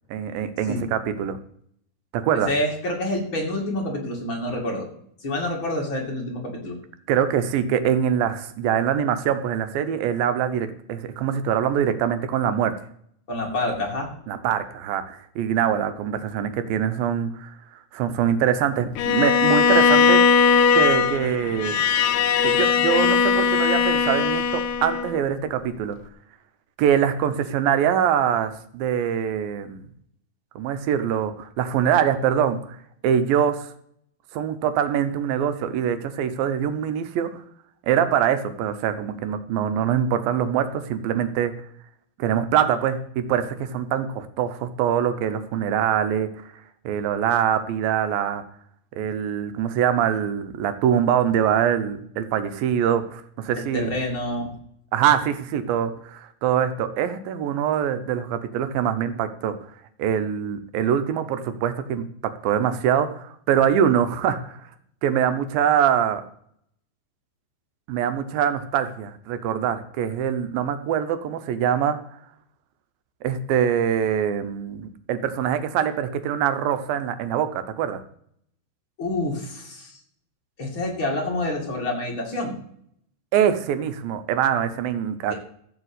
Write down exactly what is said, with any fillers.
en, en- en ese Sí. capítulo. ¿Te acuerdas? Ese es, creo que es el penúltimo capítulo, si mal no recuerdo. Si mal no recuerdo, ese es el penúltimo capítulo. Creo que sí, que en, en las, ya en la animación, pues en la serie, él habla direct, es, es como si estuviera hablando directamente con la muerte, Con la parca, ajá. la parca, ajá. Y nada, las conversaciones que tienen son, son, son interesantes. Me- muy interesante que, que, que yo, yo no sé por qué no había pensado en esto antes de ver este capítulo, que las concesionarias de, ¿cómo decirlo? Las funerarias, perdón, ellos son totalmente un negocio y de hecho se hizo desde un inicio, era para eso, pues o sea, como que no, no, no nos importan los muertos, simplemente queremos plata, pues, y por eso es que son tan costosos todo lo que los funerales, eh, la lápida, la, el, ¿cómo se llama? El- la tumba donde va el, el fallecido, no sé El si... terreno. Ajá, sí, sí, sí, todo, todo esto. Este es uno de, de los capítulos que más me impactó. El, el último, por supuesto, que impactó demasiado, pero hay uno que me da mucha, me da mucha nostalgia recordar, que es el, no me acuerdo cómo se llama, este, el personaje que sale, pero es que tiene una rosa en la, en la boca, ¿te acuerdas? Uf. Este es el que habla como de, sobre la meditación. Ese mismo, hermano, ese me E- encanta.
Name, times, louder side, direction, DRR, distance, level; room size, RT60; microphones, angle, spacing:
voice 1, 0.1-1.4 2.1-2.5 7.1-12.7 14.3-17.5 17.9-20.2 20.7-21.8 22.4-26.0 26.8-29.9 30.6-32.6 33.0-33.7 34.3-37.4 37.9-41.5 42.2-46.3 46.9-48.4 49.0-53.9 54.9-59.5 60.0-64.6 65.0-66.2 67.9-72.0 73.2-78.0 83.3-85.3, right 9 dB, 80° right, 11 dB, 2.7 m, -23 dB
voice 2, 2.4-4.9 5.2-6.8 13.3-14.1 53.6-54.5 79.0-80.0 80.6-82.6 85.3-85.4, left 1 dB, 35° left, -1 dB, 2.8 m, -27 dB
Bowed string instrument, 19.0-25.2, left 6 dB, 80° left, 1.7 m, -19 dB
14.0 x 4.9 x 8.1 m, 0.68 s
omnidirectional pair, 4.2 m